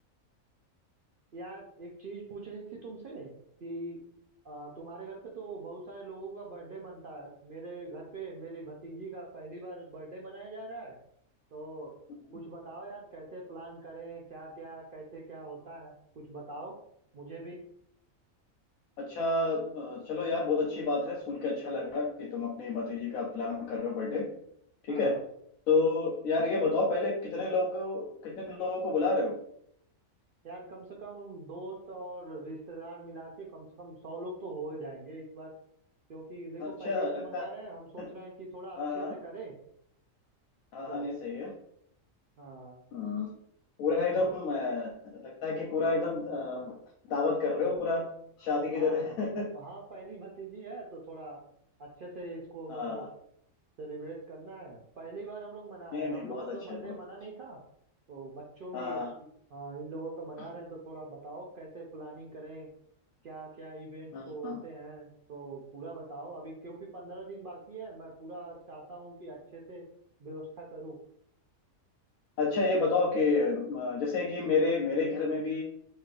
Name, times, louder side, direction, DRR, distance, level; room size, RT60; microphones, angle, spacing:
voice 1, 1.3-3.3 3.6-4.0 4.4-11.0 11.5-12.0 12.3-16.8 17.1-17.6 24.9-25.2 30.4-35.5 36.1-39.5 40.9-41.1 42.4-42.8 44.1-44.3 48.7-49.2 49.5-51.4 51.8-53.1 53.8-57.6 58.1-62.7 63.2-69.9 70.2-71.0, right 2 dB, 55° right, -2 dB, 0.6 m, -43 dB
voice 2, 19.0-24.3 24.9-25.1 25.7-29.4 36.6-37.5 38.0-38.1 38.8-39.2 40.7-41.5 42.9-43.3 43.8-46.7 47.1-48.1 48.4-49.5 52.7-53.1 55.9-56.9 58.7-59.1 64.1-64.6 72.4-75.6, left 3 dB, 85° left, -2 dB, 1.1 m, -30 dB
4.4 x 3.1 x 2.4 m, 0.72 s
omnidirectional pair, 1.4 m